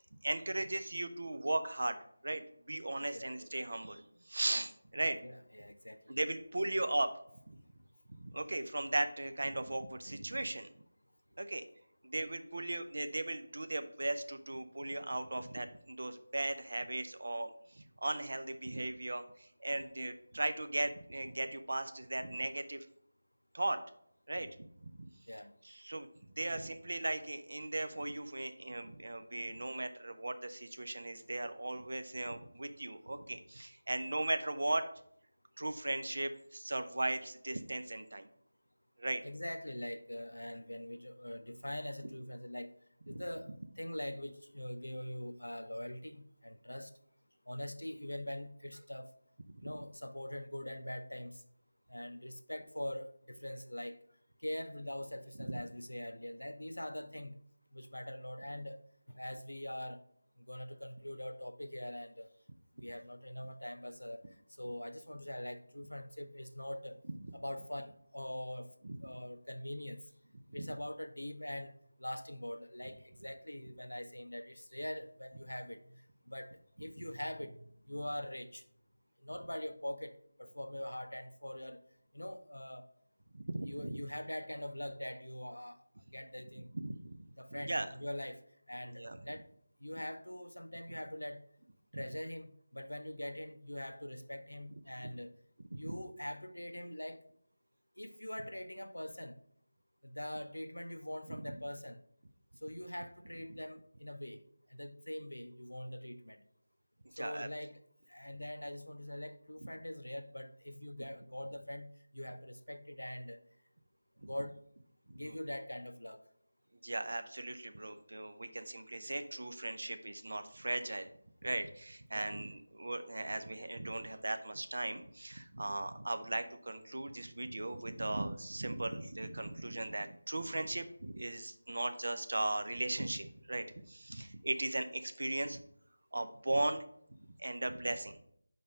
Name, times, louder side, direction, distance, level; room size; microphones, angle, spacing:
voice 1, 0.1-2.0 2.2-2.4 2.7-5.2 6.1-7.1 7.5-7.6 8.1-10.7 11.4-11.6 12.0-22.9 23.5-23.8 24.3-24.5 24.8-25.1 25.6-26.1 26.4-34.8 35.6-38.3 39.0-39.2 43.1-43.2 49.6-49.7 62.8-62.9 68.8-69.0 83.3-84.0 86.7-87.2 87.5-87.9 88.9-89.2 95.0-95.1 95.7-95.9 101.3-101.4 107.2-107.5 114.2-114.3 115.1-115.4 116.8-121.1 121.4-135.6 136.1-136.8 137.4-138.2, right 2 dB, 60° right, 0.6 m, -37 dB
voice 2, 3.1-3.5 5.2-6.2 25.3-25.5 39.2-42.7 43.1-43.5 43.8-46.9 47.5-49.1 49.6-51.4 51.9-54.0 54.4-57.3 57.7-58.8 59.1-60.0 60.4-62.3 62.8-64.2 64.6-67.0 67.3-68.7 69.0-70.0 70.5-71.7 72.0-75.8 76.3-78.6 79.2-81.8 82.1-82.9 83.7-85.8 86.1-86.7 87.4-88.4 88.7-89.5 89.8-91.4 91.9-95.3 95.8-97.2 98.0-99.4 100.0-102.0 102.6-104.4 104.7-106.4 107.2-107.8 108.1-113.4 114.2-114.6 115.2-116.2 122.1-122.4, left 1 dB, 85° left, 0.6 m, -43 dB
5.0 x 4.0 x 5.3 m
figure-of-eight pair, 165°, 0 cm